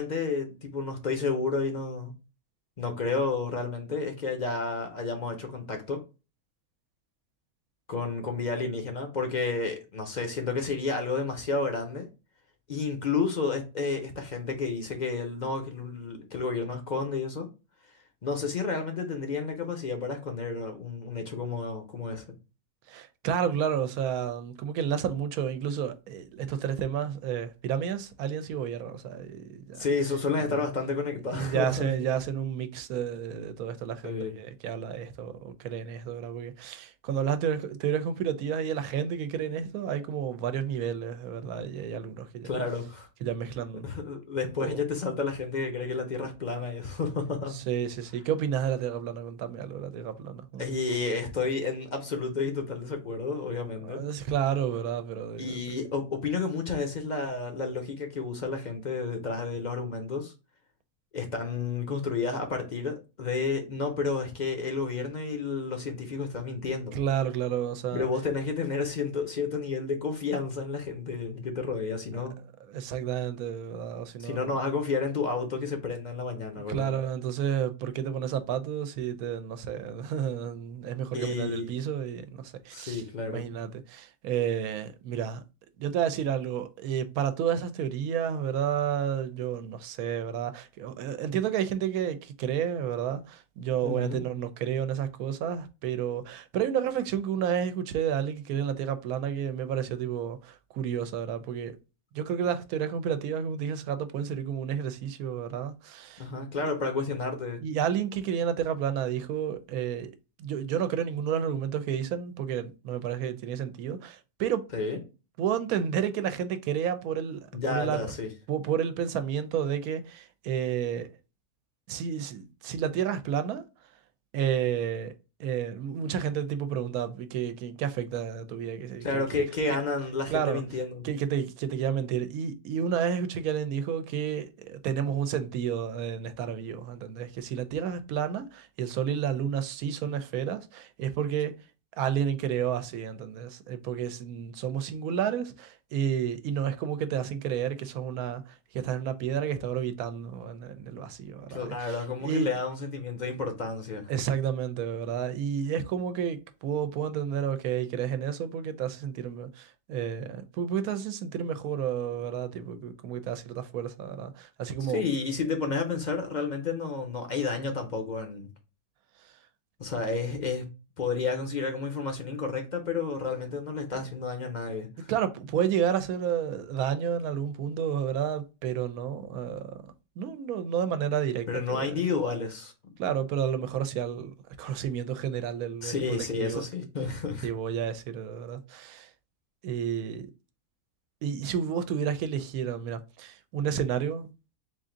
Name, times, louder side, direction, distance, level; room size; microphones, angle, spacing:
voice 1, 0.0-2.1 2.8-6.0 7.9-12.1 12.7-17.5 18.2-22.2 29.7-31.9 34.0-34.3 42.4-43.1 43.8-47.6 50.6-54.0 55.4-60.3 61.1-66.9 67.9-72.4 74.2-76.9 81.1-81.6 82.7-83.5 93.8-94.2 106.2-107.6 114.7-115.0 117.5-118.3 129.0-131.0 151.5-154.1 164.9-168.5 169.8-170.7 171.0-175.1 181.5-182.9 185.8-187.5, left 4 dB, 45° left, 0.6 m, -31 dB
voice 2, 22.9-29.9 30.4-30.6 31.3-42.5 43.2-43.9 44.6-44.8 47.5-50.6 53.8-55.6 66.9-68.1 72.1-72.2 72.7-74.6 76.7-85.4 85.8-101.8 102.1-106.3 106.6-106.7 107.6-110.1 110.4-114.7 115.4-118.1 118.5-121.1 121.9-123.6 124.3-125.1 125.4-129.4 129.7-129.8 130.3-130.6 131.0-141.5 142.0-152.5 154.1-165.0 169.2-169.3 173.9-174.0 175.1-179.8 180.2-182.0 183.0-186.7 187.4-189.1 189.6-190.3 191.2-194.3, right 8 dB, 85° right, 1.0 m, -31 dB
3.9 x 2.5 x 3.7 m
omnidirectional pair, 1.5 m